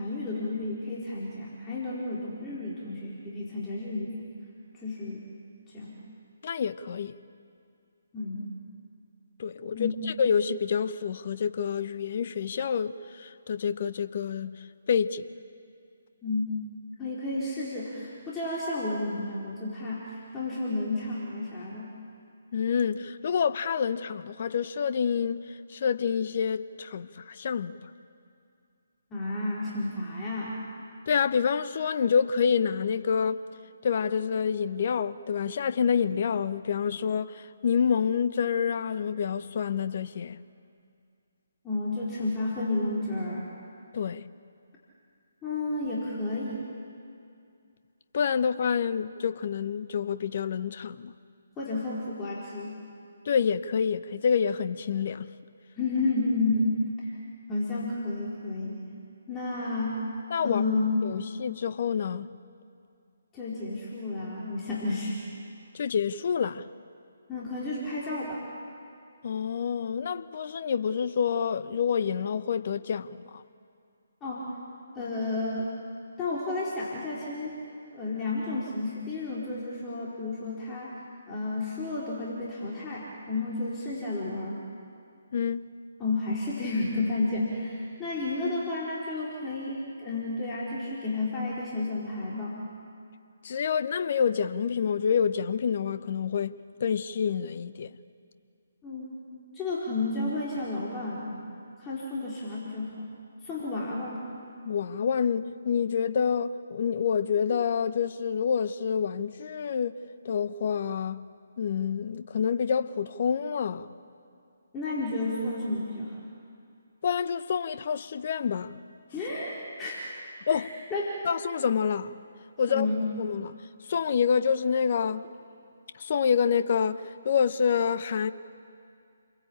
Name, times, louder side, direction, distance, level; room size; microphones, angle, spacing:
voice 1, 0.0-4.3 4.7-5.2 5.7-6.0 8.1-8.5 9.7-9.9 16.2-16.5 17.0-21.9 29.1-30.6 41.6-43.5 45.4-46.6 51.6-52.7 55.8-57.1 57.5-58.8 59.3-60.0 60.4-61.0 63.3-65.2 67.3-68.4 74.2-74.5 74.9-75.7 76.2-77.5 77.9-81.0 81.3-84.6 86.0-92.6 98.8-99.1 99.5-101.4 101.8-103.1 103.4-104.2 114.7-116.2 119.1-120.0 120.5-121.2 122.7-123.1, left 2 dB, 15° left, 4.2 m, -31 dB
voice 2, 6.4-7.1 9.4-14.6 14.9-15.3 22.5-27.8 31.1-33.5 33.8-40.4 43.9-44.3 48.1-51.1 53.2-55.3 60.3-60.6 61.0-62.3 65.7-66.6 69.2-73.4 85.3-85.7 93.4-96.5 96.8-97.9 104.6-109.9 110.2-111.2 111.6-113.9 117.0-118.8 120.5-120.7 121.2-122.2 122.6-122.9 123.2-123.5 123.9-125.2 126.0-128.3, left 7 dB, 45° left, 0.9 m, -27 dB
30.0 x 22.0 x 8.8 m
figure-of-eight pair, 140°, 0 cm